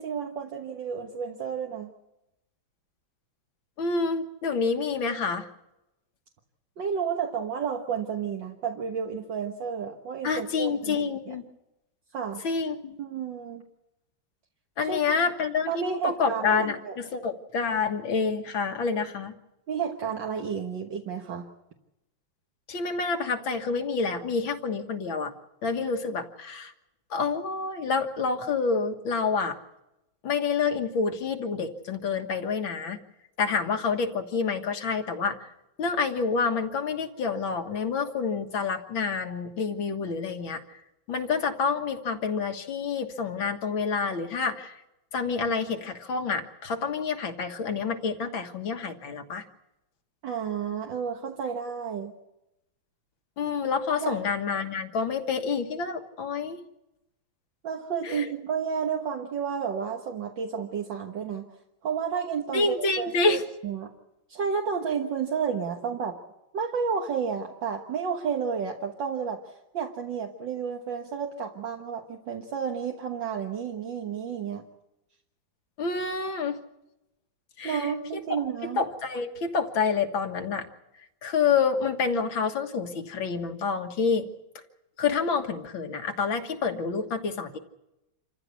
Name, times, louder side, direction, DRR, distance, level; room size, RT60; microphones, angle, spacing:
voice 1, 0.0-1.9 6.8-11.4 12.1-12.4 13.0-13.6 14.8-15.0 15.7-17.0 19.7-21.5 50.2-52.1 54.0-54.2 57.6-61.5 61.8-63.9 64.3-66.2 66.5-74.6 77.6-78.8, right 6 dB, 70° right, 2 dB, 2.1 m, -31 dB
voice 2, 3.8-5.5 10.2-11.4 12.4-13.0 14.8-19.3 22.7-25.3 25.6-26.7 27.1-29.6 30.2-33.0 33.4-35.4 35.8-40.6 41.1-44.7 45.1-49.4 53.4-56.6 58.1-58.3 62.5-63.4 75.8-76.6 77.6-77.9 78.8-80.7 81.2-84.3 85.0-87.6, left 5 dB, 80° left, 5 dB, 2.4 m, -28 dB
27.0 x 15.0 x 8.3 m, 0.92 s
omnidirectional pair, 2.1 m